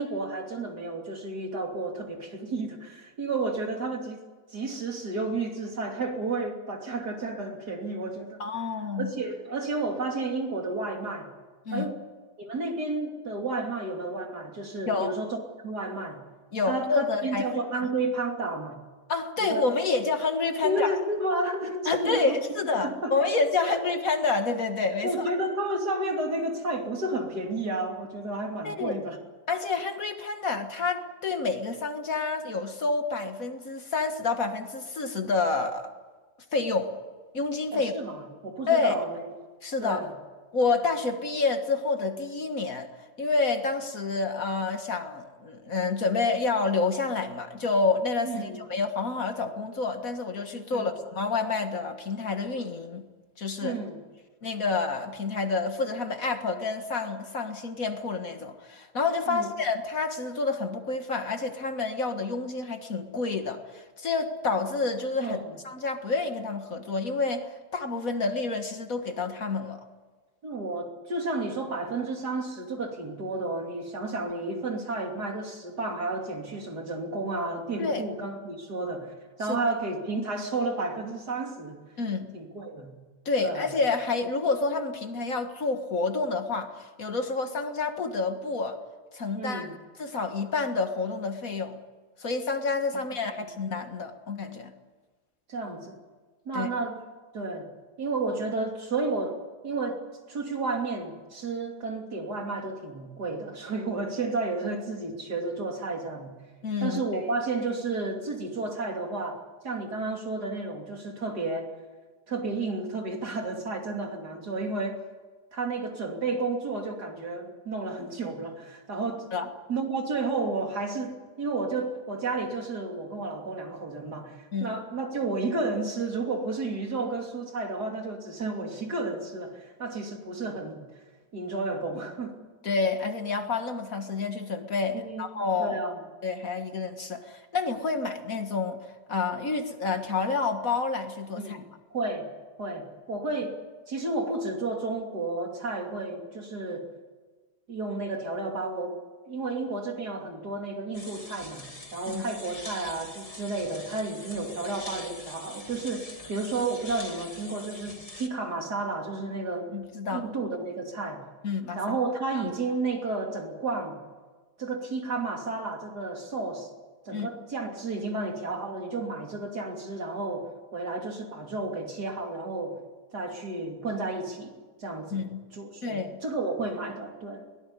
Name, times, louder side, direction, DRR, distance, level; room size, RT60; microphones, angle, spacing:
voice 1, 0.0-4.2 4.5-8.4 9.0-11.3 11.7-12.0 12.4-15.4 15.6-16.2 16.7-18.8 19.4-19.6 20.6-22.4 22.8-23.1 23.7-23.8 25.0-29.2 37.7-39.3 39.8-40.1 48.2-48.6 50.7-50.9 53.6-54.0 59.3-59.5 65.2-65.5 70.4-79.1 79.4-81.8 82.3-82.9 83.4-83.7 89.4-89.7 95.5-96.0 96.5-97.0 97.3-97.7 98.0-99.4 99.6-106.3 106.8-111.7 112.3-115.0 115.5-119.3 119.7-130.8 131.3-132.4 134.9-135.3 135.6-136.0 141.4-141.6 141.9-142.3 142.6-143.6 143.9-146.9 147.7-149.0 149.3-159.8 160.1-161.2 161.8-164.0 164.6-166.7 167.1-172.8 173.1-175.2 175.5-177.5, right 3 dB, 70° right, 2 dB, 3.5 m, -32 dB
voice 2, 8.4-9.1 11.7-11.9 14.9-15.1 16.5-17.5 19.1-21.0 21.9-25.3 28.6-29.0 29.5-35.9 36.5-36.9 37.3-37.9 38.7-39.0 39.6-40.0 40.5-42.9 43.2-53.0 53.4-53.8 54.4-69.8 77.8-78.0 79.5-79.6 82.0-82.3 83.3-88.8 89.1-89.7 90.0-91.8 92.2-94.7 96.5-96.7 106.6-107.0 119.3-119.5 124.5-124.7 132.6-135.8 136.2-138.8 139.1-141.6 152.1-152.3 159.7-160.3 161.4-162.0 162.4-162.5 167.1-167.3 175.1-175.4 175.8-176.1, left 4 dB, 55° left, 6 dB, 2.0 m, -28 dB
sound 1, 150.9-158.3, left 2 dB, 20° left, 1.7 m, -43 dB
22.5 x 18.0 x 9.8 m, 1.4 s
omnidirectional pair, 1.8 m